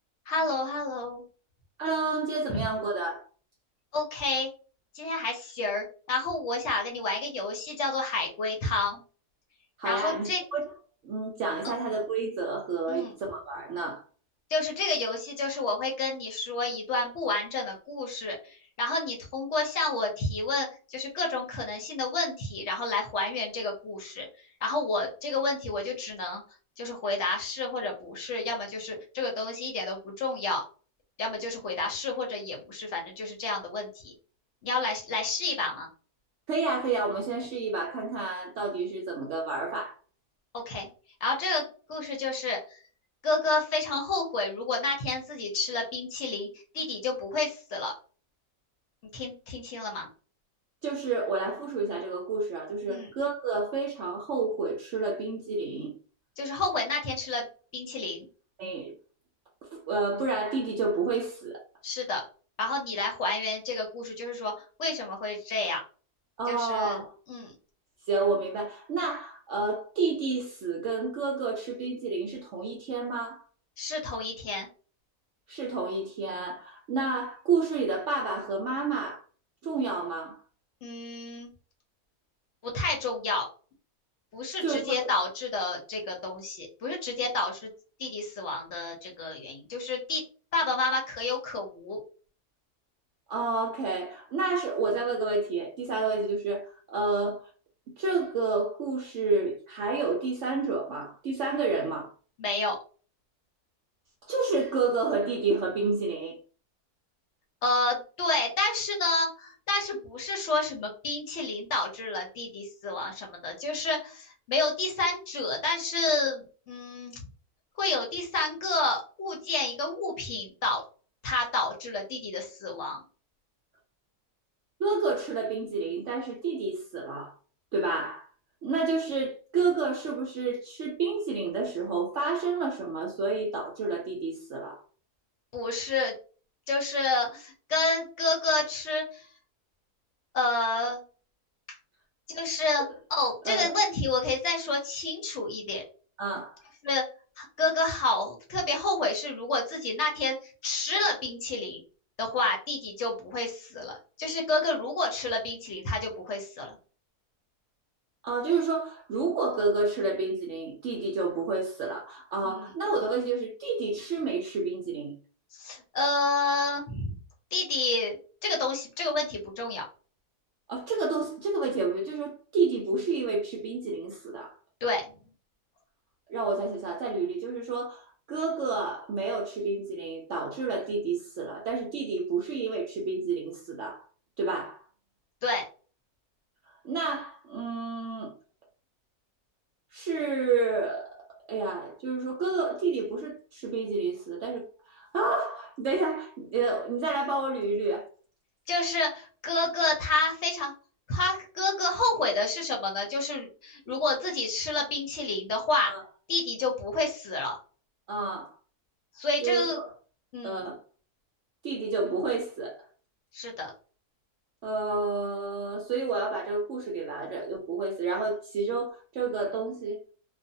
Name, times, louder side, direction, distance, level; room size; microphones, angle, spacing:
voice 1, 0.3-1.2 2.5-2.6 3.9-4.5 4.9-9.0 9.8-10.4 11.6-11.7 12.9-13.1 14.5-18.4 18.8-24.3 24.6-26.4 26.8-30.6 31.2-34.1 34.6-35.9 40.5-40.9 41.2-42.6 43.2-46.5 46.7-47.9 49.1-50.1 52.9-53.1 56.4-57.5 57.7-58.3 61.8-62.2 62.6-64.5 64.8-65.8 66.5-67.0 67.3-67.5 73.8-74.7 80.8-81.5 82.6-83.5 84.3-87.7 88.0-90.2 90.5-92.0 102.4-102.8 107.6-117.2 117.8-120.8 121.2-123.0 135.5-136.1 136.7-139.3 140.3-141.0 142.3-142.9 143.1-145.8 146.8-147.0 147.4-151.8 152.2-156.7 162.4-162.7 165.6-167.1 167.5-168.1 168.4-169.9 174.8-175.0 185.4-185.6 198.7-200.7 201.1-205.9 206.3-207.6 209.2-209.8 210.3-210.6 213.3-213.7, left 3 dB, 55° left, 0.9 m, -29 dB
voice 2, 1.8-3.2 9.8-10.6 11.0-14.0 36.5-39.9 50.8-55.9 58.6-58.9 59.7-61.6 66.4-67.1 68.1-73.4 75.5-79.2 79.6-80.4 84.6-85.1 93.3-97.5 98.0-102.1 104.3-106.4 124.8-127.3 127.7-128.3 128.6-134.8 143.4-143.7 146.2-146.6 158.2-165.1 170.7-174.6 176.3-184.0 184.4-184.8 186.8-188.3 189.9-191.2 191.5-198.1 205.8-206.0 208.1-208.5 209.4-209.8 210.4-210.8 211.6-212.8 214.6-220.0, right 4 dB, 65° right, 0.8 m, -30 dB
2.4 x 2.4 x 2.6 m
omnidirectional pair, 1.6 m